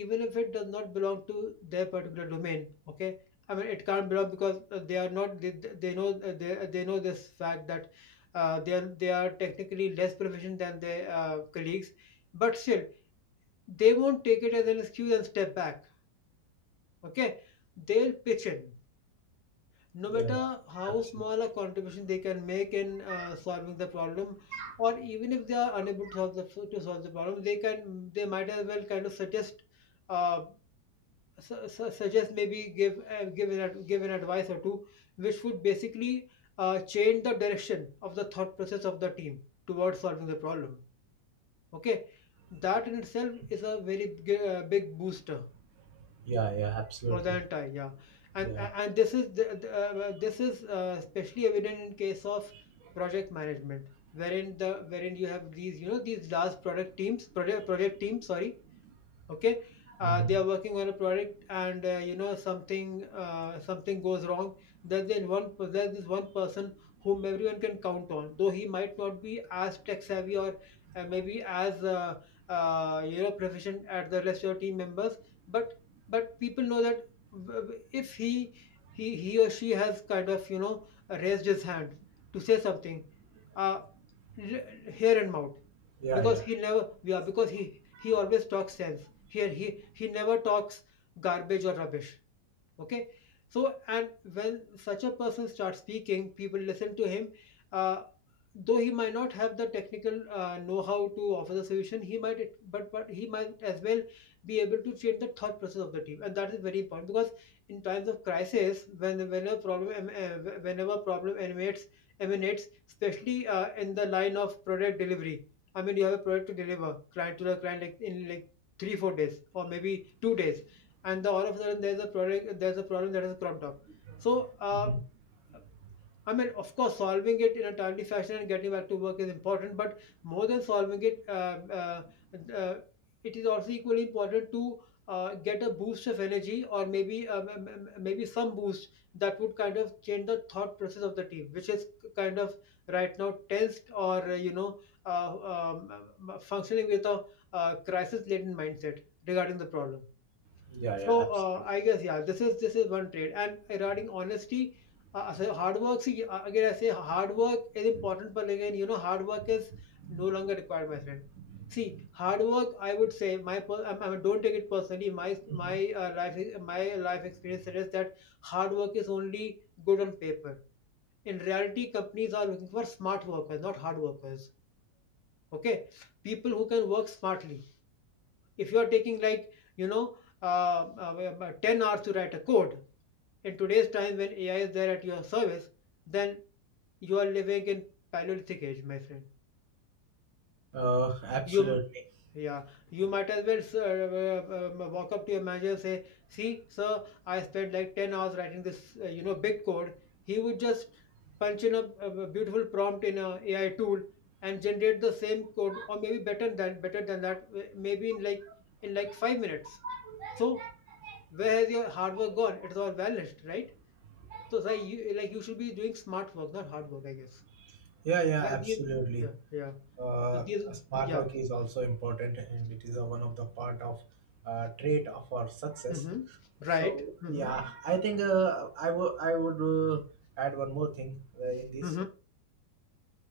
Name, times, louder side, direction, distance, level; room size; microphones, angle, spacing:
voice 1, 0.0-3.1 3.5-11.9 12.3-12.8 13.7-15.8 17.0-17.4 17.8-18.7 19.9-24.4 24.8-29.5 30.1-30.6 31.4-34.8 35.2-36.3 36.6-39.4 39.7-40.8 41.7-42.0 42.5-45.5 47.1-47.9 48.3-52.5 53.0-53.9 54.1-58.5 59.3-59.7 60.0-64.5 64.8-66.7 67.0-70.6 70.9-72.2 72.5-75.2 75.5-75.7 76.1-77.0 77.3-78.6 79.0-80.8 81.1-82.0 82.3-83.1 83.6-83.8 84.4-85.5 86.1-89.0 89.3-90.8 91.2-92.1 92.8-93.1 93.5-97.3 97.7-98.1 98.5-107.3 107.7-111.8 112.2-112.7 113.0-115.4 115.7-118.4 118.8-120.6 121.0-123.8 124.2-124.9 126.3-132.0 132.3-132.8 133.2-134.8 135.1-138.9 139.1-141.9 142.2-142.5 142.9-144.7 145.0-147.2 147.5-149.0 149.2-150.0 151.1-154.7 155.1-159.7 160.1-161.2 161.7-170.6 171.3-174.5 175.5-177.6 178.6-179.5 179.8-182.8 183.4-185.7 186.1-186.4 187.0-187.8 188.1-189.2 191.5-191.8 192.3-199.9 200.3-200.8 201.4-204.1 204.4-208.4 208.8-209.8 210.4-210.6 211.3-213.7 214.5-217.3 218.4-218.9 219.2-219.8 220.3-221.2 225.9-226.3 226.6-227.5 231.8-232.0, left 7 dB, 75° left, 1.4 m, -32 dB
voice 2, 20.1-20.5 20.8-20.9 23.1-23.4 24.5-24.8 45.9-47.2 48.4-48.7 52.5-52.9 60.0-60.4 71.1-71.2 86.0-86.4 87.9-88.1 124.1-124.2 124.8-125.0 150.7-151.2 160.1-160.3 161.4-161.8 165.5-165.8 190.7-191.8 205.7-205.9 209.8-210.7 211.0-211.2 214.3-214.8 217.6-217.8 218.0-219.3 220.0-220.5 220.9-224.0 224.4-226.4 226.8-230.1 230.4-232.0, right 4 dB, 55° right, 1.0 m, -32 dB
4.4 x 2.3 x 4.6 m
omnidirectional pair, 1.9 m